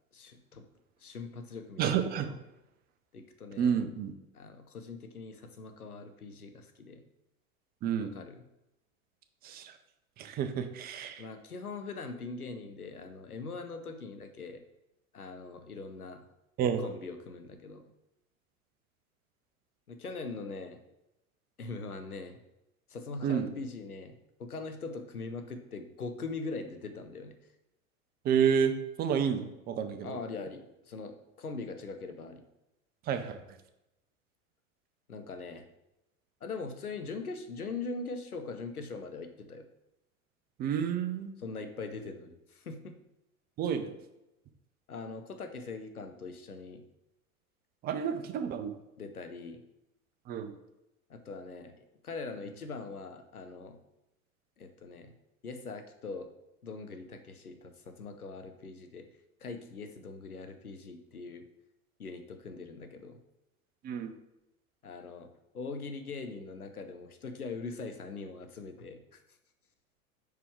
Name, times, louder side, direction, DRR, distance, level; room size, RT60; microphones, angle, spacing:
voice 1, 0.1-0.6 1.0-2.3 3.1-3.7 4.3-7.0 8.0-8.4 11.2-14.6 15.1-16.2 16.8-17.9 19.9-20.8 21.6-22.4 22.9-24.1 24.4-27.3 30.0-32.4 35.1-35.6 36.4-39.7 41.4-43.0 44.9-46.8 49.0-49.6 51.1-51.7 52.0-53.8 54.6-55.1 55.4-56.3 56.6-59.1 59.4-61.4 62.0-63.2 64.8-65.3 65.5-69.2, left 4 dB, 90° left, 7 dB, 0.8 m, -42 dB
voice 2, 1.8-2.3 3.6-4.1 7.8-8.1 9.4-9.8 10.2-11.2 16.6-16.9 23.2-23.5 28.2-28.7 29.0-30.2 33.1-33.4 40.6-41.3 43.6-43.9 47.8-48.8 50.3-50.5 63.8-64.1, right 7 dB, 20° right, 8 dB, 0.5 m, -30 dB
5.0 x 4.7 x 4.7 m, 0.90 s
figure-of-eight pair, 90°, 43 cm